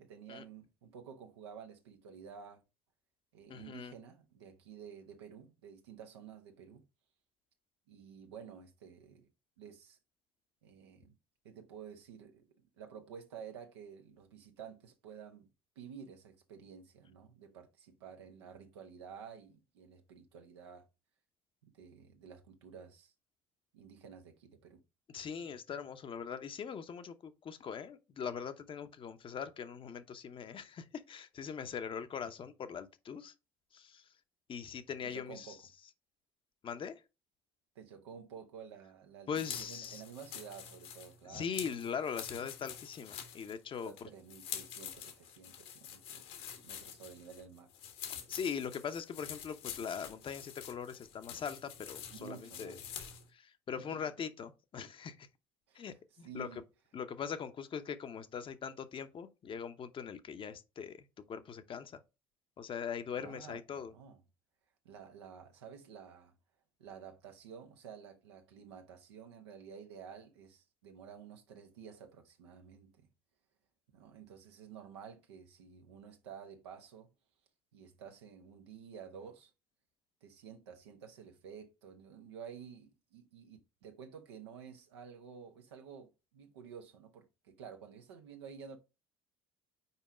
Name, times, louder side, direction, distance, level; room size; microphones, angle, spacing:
voice 1, 0.0-2.6 3.3-6.8 7.9-9.3 9.6-10.0 10.6-11.1 11.4-12.5 12.8-15.5 15.7-20.9 21.6-23.1 23.7-24.8 35.0-35.6 37.7-41.5 43.8-46.3 46.6-47.7 52.1-52.8 55.7-55.9 56.2-56.6 63.2-64.2 64.8-66.3 66.8-73.1 73.9-77.1 77.7-79.5 80.2-88.8, right 7 dB, 80° right, 1.1 m, -51 dB
voice 2, 3.5-3.9 25.1-33.3 33.7-34.0 34.5-35.6 36.6-37.0 39.3-40.0 41.3-44.1 48.1-52.8 53.3-55.3 55.7-56.5 56.9-62.0 62.6-63.9, left 7 dB, 40° left, 0.8 m, -41 dB
Fingers Rustling Through Plant, 39.3-53.3, left 9 dB, 70° left, 1.4 m, -47 dB
5.5 x 4.5 x 5.0 m
hypercardioid pair, 65°, 14 cm